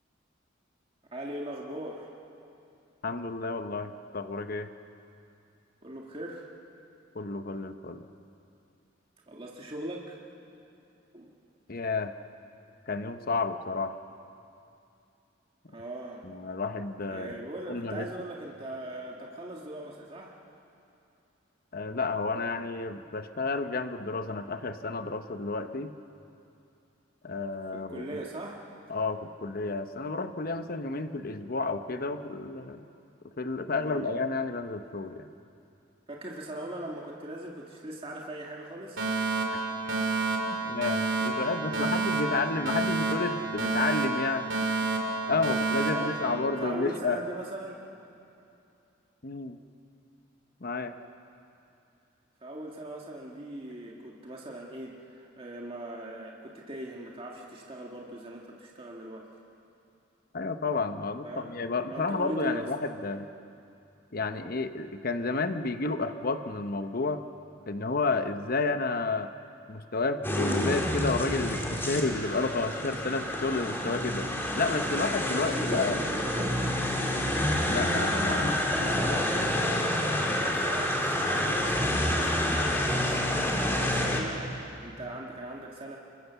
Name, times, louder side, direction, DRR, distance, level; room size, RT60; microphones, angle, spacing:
voice 1, 1.1-2.1 5.8-6.5 9.3-10.2 11.1-11.3 15.7-16.3 17.1-20.4 27.7-28.6 33.7-34.2 36.1-39.1 41.5-42.1 45.9-47.8 52.4-59.3 61.2-61.5 61.9-62.9 75.4-76.6 80.1-86.0, right 1 dB, 30° right, -2 dB, 1.9 m, -40 dB
voice 2, 3.0-4.7 7.1-8.0 11.7-12.1 12.9-13.9 16.2-17.4 17.7-18.1 21.7-25.9 27.2-28.2 28.9-32.8 33.4-35.3 39.5-39.6 40.6-44.5 45.3-47.2 49.2-49.6 50.6-51.0 60.3-63.3 64.1-67.2 67.7-69.3 69.7-74.3 74.6-76.0 77.6-79.2, left 3 dB, 50° left, 8 dB, 0.9 m, -31 dB
Alarm, 39.0-47.0, right 3 dB, 75° right, 3.1 m, -29 dB
sound 1, 70.2-84.2, left 1 dB, 10° left, 2.6 m, -28 dB
26.5 x 23.0 x 7.0 m, 2.7 s
head